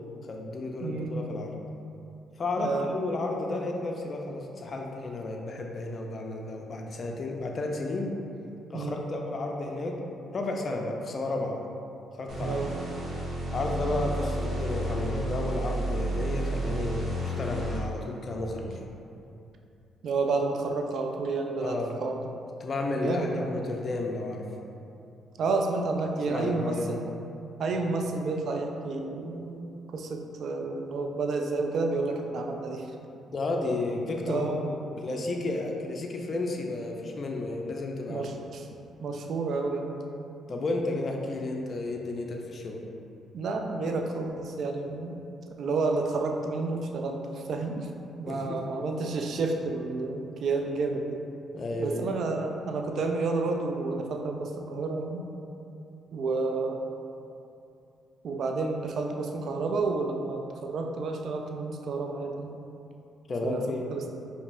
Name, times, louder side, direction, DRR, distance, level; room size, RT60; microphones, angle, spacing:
voice 1, 0.2-1.6 2.4-8.1 8.7-10.0 10.3-11.6 12.1-12.6 13.5-18.9 21.6-22.0 22.6-24.5 26.2-27.0 33.3-38.3 40.5-42.8 48.3-48.6 51.5-52.1 63.3-63.8, left 2 dB, 45° left, 1 dB, 0.4 m, -32 dB
voice 2, 0.8-1.2 2.6-2.9 8.7-9.0 12.4-12.7 20.0-22.2 23.0-23.5 25.4-27.0 27.6-29.6 29.9-32.8 34.3-34.7 38.1-38.6 39.0-40.0 43.3-45.1 45.6-47.2 47.5-47.9 48.2-51.2 51.8-55.2 56.1-56.8 58.2-62.5 63.4-63.6 63.9-64.0, right 3 dB, 65° right, 3 dB, 0.3 m, -30 dB
sound 1, 12.3-18.0, right 1 dB, 50° right, 1.5 m, -31 dB
5.1 x 2.6 x 2.5 m, 2.7 s
cardioid pair, 90°, 0 cm